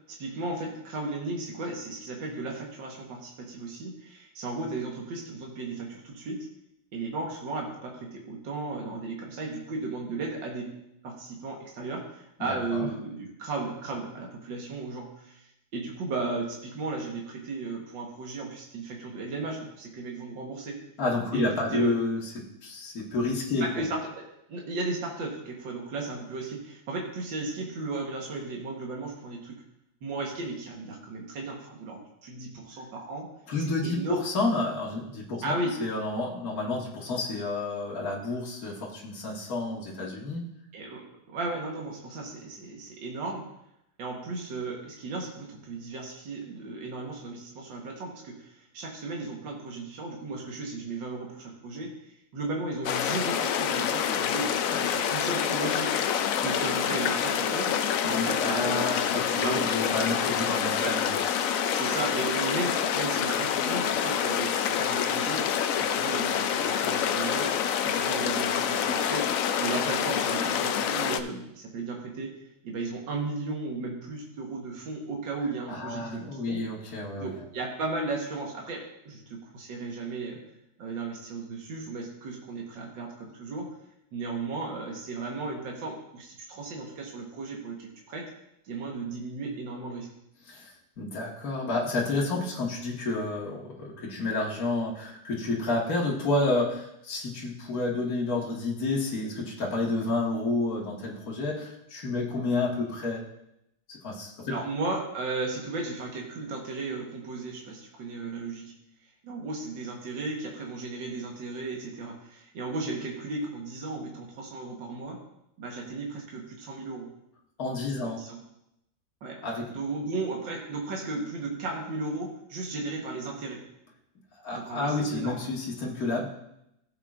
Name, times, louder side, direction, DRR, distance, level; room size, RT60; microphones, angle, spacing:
voice 1, 0.2-6.5 6.9-10.8 11.0-20.8 21.3-21.9 23.6-29.6 30.0-33.3 33.8-34.2 35.4-35.8 40.7-41.0 41.3-43.5 44.0-59.8 60.8-60.9 61.7-72.3 72.6-76.6 77.2-80.4 80.8-83.7 84.1-88.3 88.6-90.1 104.5-108.7 109.2-115.2 115.6-117.1 118.0-118.4 119.2-119.4 119.7-123.6 124.5-125.4, right 3 dB, 75° right, -1 dB, 2.1 m, -35 dB
voice 2, 12.4-12.9 21.0-23.9 33.5-40.4 58.0-61.2 75.7-77.4 90.5-103.2 103.9-104.6 117.6-118.2 119.4-119.7 124.4-126.2, left 2 dB, 50° left, -4 dB, 2.0 m, -30 dB
sound 1, 52.8-71.2, left 8 dB, 85° left, 0.7 m, -27 dB
15.5 x 7.4 x 2.5 m, 0.81 s
omnidirectional pair, 2.0 m